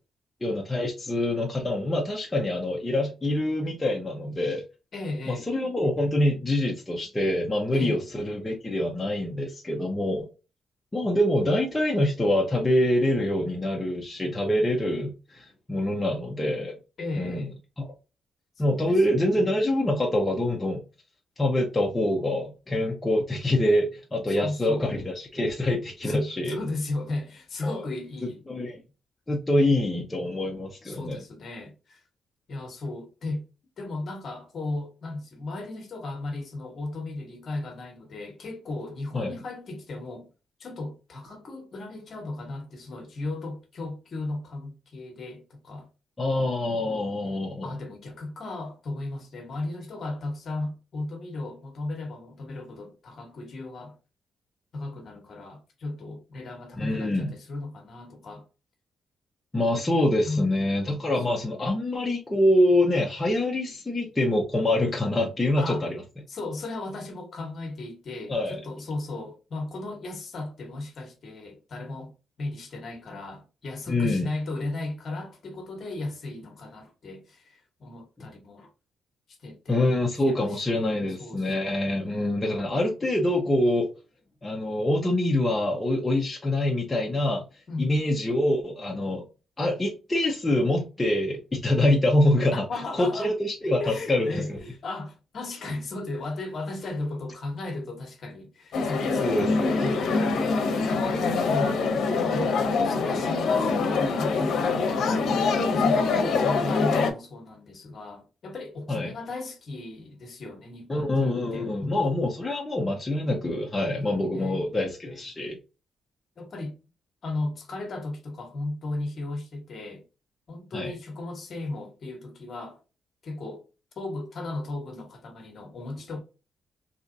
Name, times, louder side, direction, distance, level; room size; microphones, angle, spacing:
voice 1, 0.4-4.6 5.3-10.3 10.9-16.8 17.2-17.5 17.8-17.9 18.6-20.8 21.4-26.6 27.6-27.8 28.2-28.8 29.3-31.2 39.1-39.3 46.2-47.7 56.8-57.3 59.5-66.0 68.3-68.6 73.9-74.3 79.7-83.9 84.4-87.4 87.8-89.2 89.6-92.7 92.9-94.4 99.2-99.8 108.9-109.1 110.9-115.6 120.7-120.9, left 1 dB, 10° left, 0.6 m, -25 dB
voice 2, 4.9-5.5 7.7-8.1 17.0-17.6 18.7-19.0 19.3-19.6 24.3-24.9 26.0-28.4 28.7-28.8 29.5-29.6 30.8-32.0 32.5-33.5 33.8-40.3 40.6-45.9 46.8-47.1 47.6-53.9 54.7-58.4 60.3-60.5 60.9-61.0 65.6-65.8 66.3-72.1 72.4-78.7 79.4-79.9 80.3-81.5 87.7-88.0 92.5-93.3 93.8-100.2 101.5-101.8 102.1-112.0 112.8-112.9 114.1-114.6 116.4-116.8 117.2-120.0 120.5-122.8 123.2-123.6 124.0-126.2, left 2 dB, 40° left, 1.1 m, -35 dB
sound 1, 98.7-107.1, left 4 dB, 65° left, 0.8 m, -24 dB
3.9 x 2.9 x 2.6 m
wide cardioid pair, 180°, 0 cm